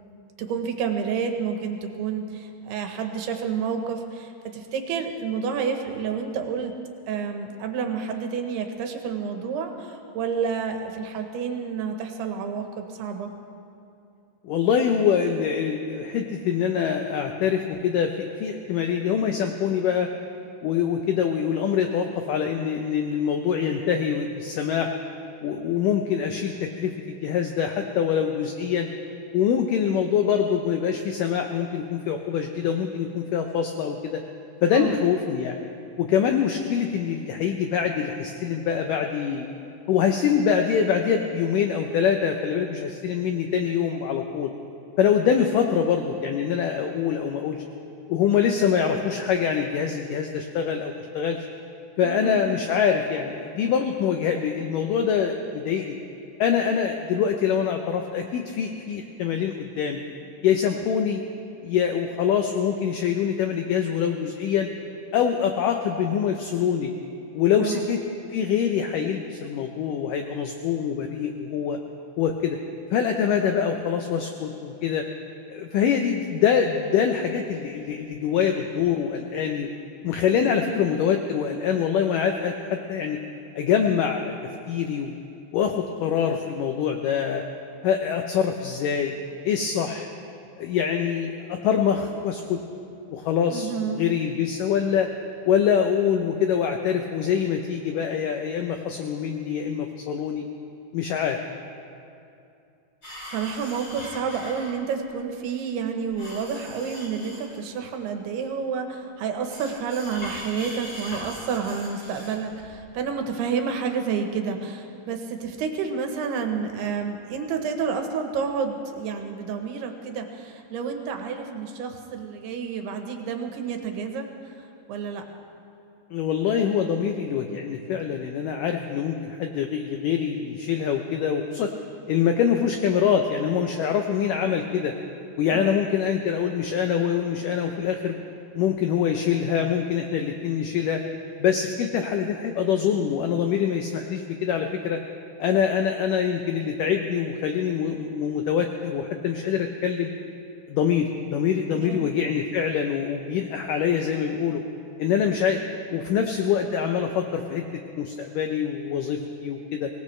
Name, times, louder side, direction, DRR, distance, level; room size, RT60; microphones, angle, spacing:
voice 1, 0.4-6.7 7.1-13.3 34.7-35.0 52.0-52.4 67.6-67.9 80.6-80.7 93.5-94.0 103.3-124.3 124.9-125.2 135.5-135.7 151.7-152.1, right 6 dB, 80° right, 5 dB, 3.0 m, -29 dB
voice 2, 14.4-20.1 20.6-24.9 25.4-28.9 29.3-34.2 34.6-35.6 36.0-39.5 39.9-44.5 45.0-47.6 48.1-51.4 52.0-56.0 56.4-60.0 60.4-61.2 61.6-64.7 65.1-66.9 67.3-68.0 68.3-71.8 72.2-72.6 72.9-75.1 75.5-79.7 80.0-83.2 83.5-84.3 84.7-85.2 85.5-87.4 87.8-89.1 89.4-90.1 90.6-92.6 93.1-95.1 95.5-100.4 100.9-101.4 126.1-131.7 132.1-134.9 135.4-138.2 138.5-141.0 141.4-145.0 145.4-150.1 150.7-154.6 155.0-155.6 155.9-157.6 158.0-159.9, left 8 dB, 85° left, 4 dB, 1.9 m, -24 dB
sound 1, 103.0-104.7 106.1-107.7 109.5-113.0, equal, 25° left, 3.1 m, -40 dB
24.5 x 18.0 x 3.2 m, 2.6 s
omnidirectional pair, 4.7 m